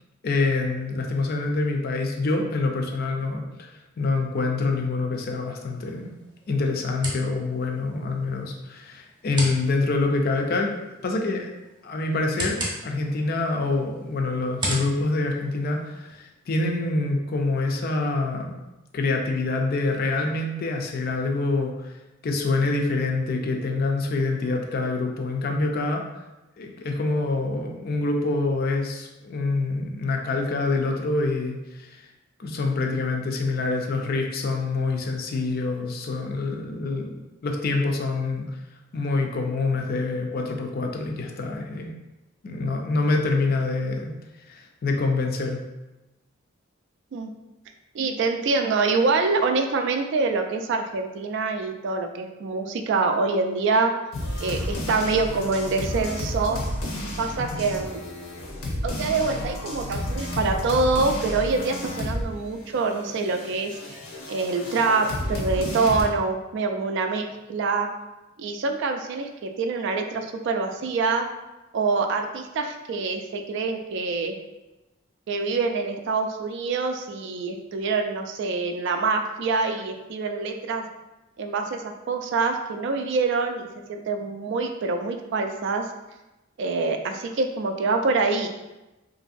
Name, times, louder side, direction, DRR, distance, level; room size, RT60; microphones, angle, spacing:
voice 1, 0.2-3.4 4.0-6.1 6.5-10.7 11.0-11.5 11.8-18.5 18.9-21.9 22.2-26.0 26.6-32.0 32.4-38.5 38.9-41.9 42.4-44.1 44.4-45.6, left 3 dB, 50° left, 2 dB, 0.4 m, -26 dB
sound 1, 5.2-16.2, right 1 dB, 25° right, 0.7 m, -38 dB
voice 2, 47.9-53.9 54.4-56.6 57.2-58.0 58.8-63.7 64.3-67.9 68.4-71.3 71.7-74.4 75.3-80.8 81.4-85.9 86.6-88.5, right 4 dB, 60° right, 5 dB, 0.3 m, -25 dB
sound 2, 54.1-62.3 62.6-66.0, left 1 dB, 75° left, 0.7 m, -31 dB
3.0 x 2.6 x 2.5 m, 1.0 s
head